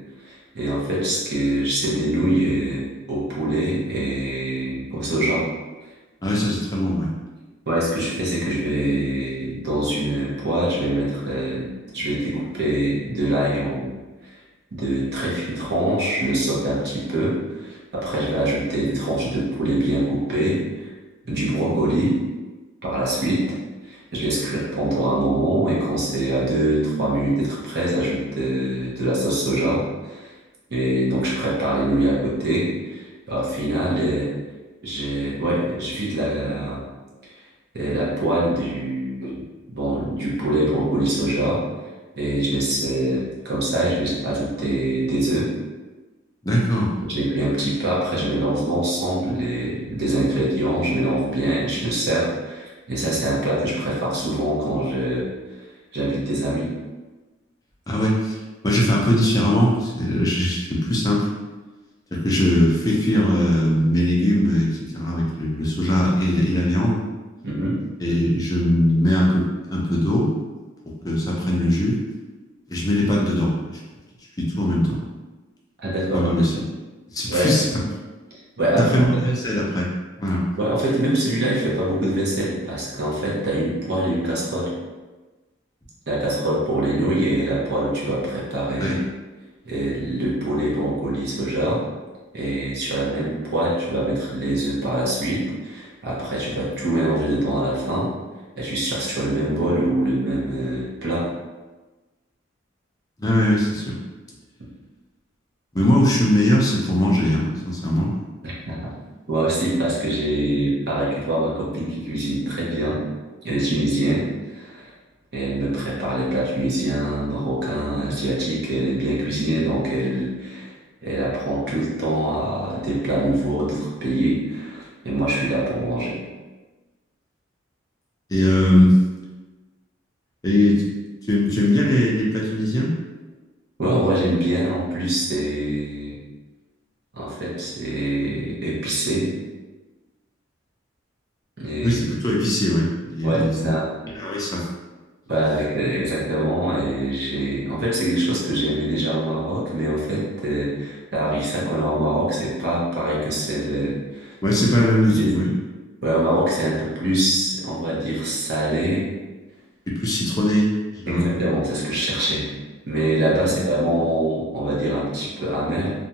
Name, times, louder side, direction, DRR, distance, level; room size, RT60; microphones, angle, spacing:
voice 1, 0.2-5.4 7.7-11.7 11.9-13.9 14.7-20.8 21.2-22.1 22.8-23.6 23.8-30.3 30.7-34.3 34.8-36.8 37.7-39.4 39.7-41.6 42.2-45.5 47.0-55.3 55.9-56.7 67.4-67.8 75.8-76.3 77.3-77.5 78.6-79.2 80.6-84.7 86.1-89.0 89.6-91.8 92.3-98.1 98.6-101.3 108.4-108.8 109.3-113.0 113.4-114.9 115.3-120.7 121.0-126.2 133.8-136.2 137.1-139.3 141.6-142.0 143.2-143.9 145.3-154.3 155.1-155.4 156.0-159.1 161.1-162.5 162.9-165.9, right 1 dB, 55° right, -5 dB, 0.7 m, -24 dB
voice 2, 6.2-7.1 46.4-46.9 57.9-58.4 58.6-61.3 62.1-67.0 68.0-70.3 71.0-72.0 72.7-73.8 74.4-75.0 76.1-76.7 77.1-77.6 78.9-79.9 80.2-80.4 88.8-89.0 103.2-104.0 105.7-108.1 128.3-129.0 130.4-130.8 131.3-133.0 141.8-143.7 144.1-144.7 154.4-155.5 159.9-160.7 160.9-161.4 163.4-163.5, left 1 dB, 20° left, -3 dB, 0.4 m, -20 dB
2.6 x 2.2 x 2.8 m, 1.2 s
head